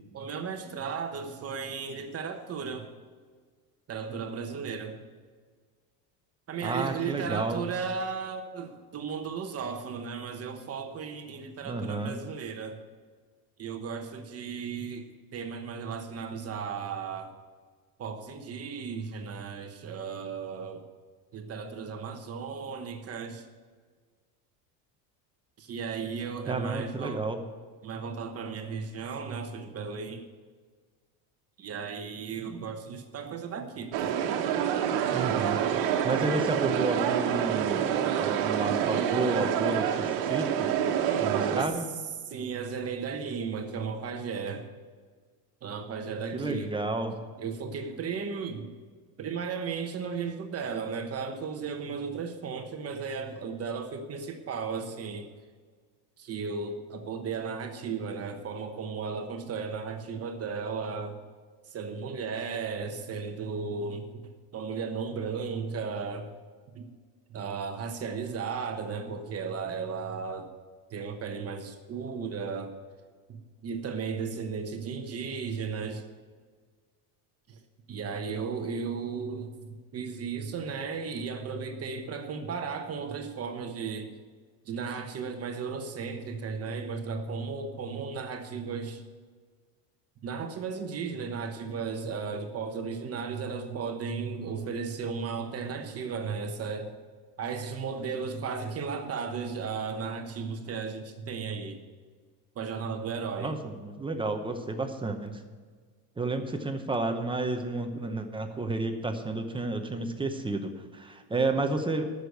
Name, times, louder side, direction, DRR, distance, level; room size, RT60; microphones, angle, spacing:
voice 1, 0.1-2.9 3.9-5.0 6.5-12.8 13.6-17.3 18.0-20.8 21.3-23.5 25.6-27.2 27.8-30.2 31.6-34.1 42.3-44.7 45.6-46.7 47.4-48.7 49.2-55.3 56.2-61.2 61.6-66.3 66.7-66.9 67.3-70.5 70.9-72.7 73.3-76.0 77.5-77.6 77.9-84.1 84.6-89.0 90.2-96.9 97.4-101.8 102.5-103.5, right 5 dB, 30° right, 6 dB, 1.1 m, -35 dB
voice 2, 6.6-7.7 11.6-12.1 26.5-27.4 35.1-35.6 36.0-37.9 38.1-40.7 41.2-41.9 46.3-47.1 103.4-105.4 106.2-112.1, right 3 dB, 10° right, 6 dB, 0.8 m, -31 dB
sound 1, 33.9-41.6, right 9 dB, 70° right, 1.4 m, -27 dB
13.5 x 6.7 x 8.1 m, 1.5 s
cardioid pair, 150°, 46 cm